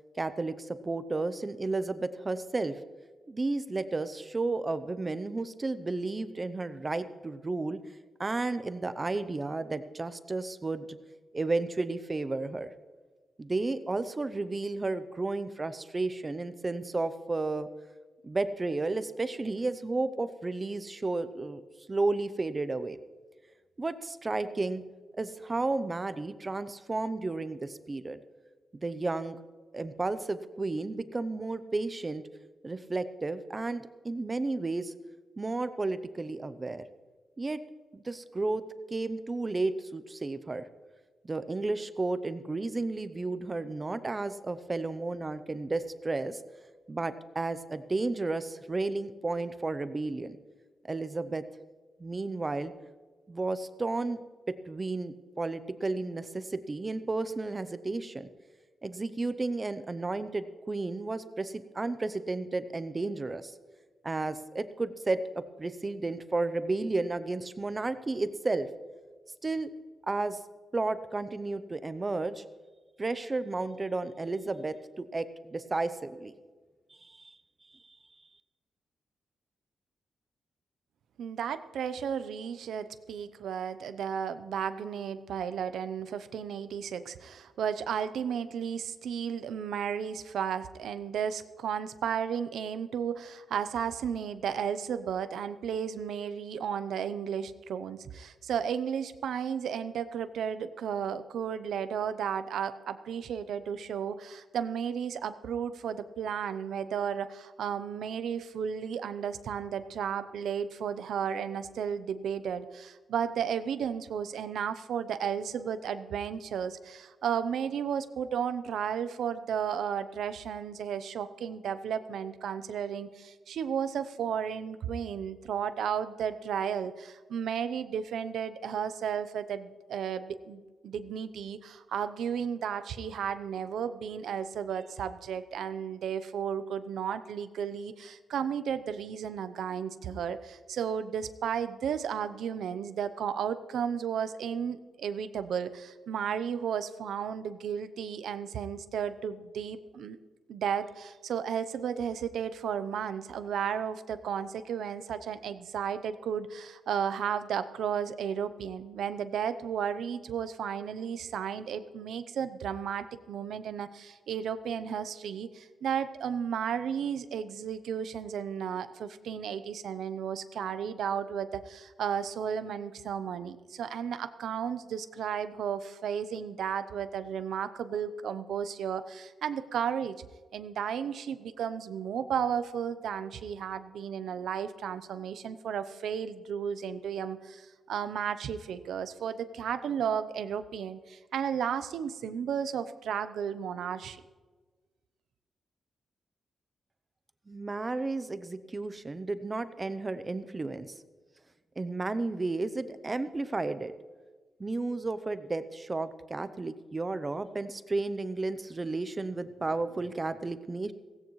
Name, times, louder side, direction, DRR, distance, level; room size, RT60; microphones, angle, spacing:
voice 1, 0.2-2.8 3.3-7.8 8.2-11.0 11.3-12.7 13.4-17.7 18.2-21.6 21.9-23.0 23.8-24.8 25.2-28.2 28.8-29.4 29.7-32.2 32.6-34.9 35.4-36.8 37.4-37.6 37.9-40.7 41.2-46.4 46.9-50.4 50.9-51.4 52.0-52.7 53.3-54.2 54.7-58.3 58.8-63.5 64.0-68.7 69.4-69.7 70.1-70.4 70.7-72.4 73.0-76.3 77.0-77.4 77.7-77.8 197.5-200.9 201.8-203.9 204.6-210.9, right 3 dB, 20° right, 12 dB, 0.6 m, -32 dB
voice 2, 81.2-150.2 150.5-180.1 180.5-194.2, right 8 dB, 90° right, 12 dB, 0.7 m, -33 dB
17.0 x 16.0 x 3.2 m, 1.3 s
wide cardioid pair, 150°, 0 cm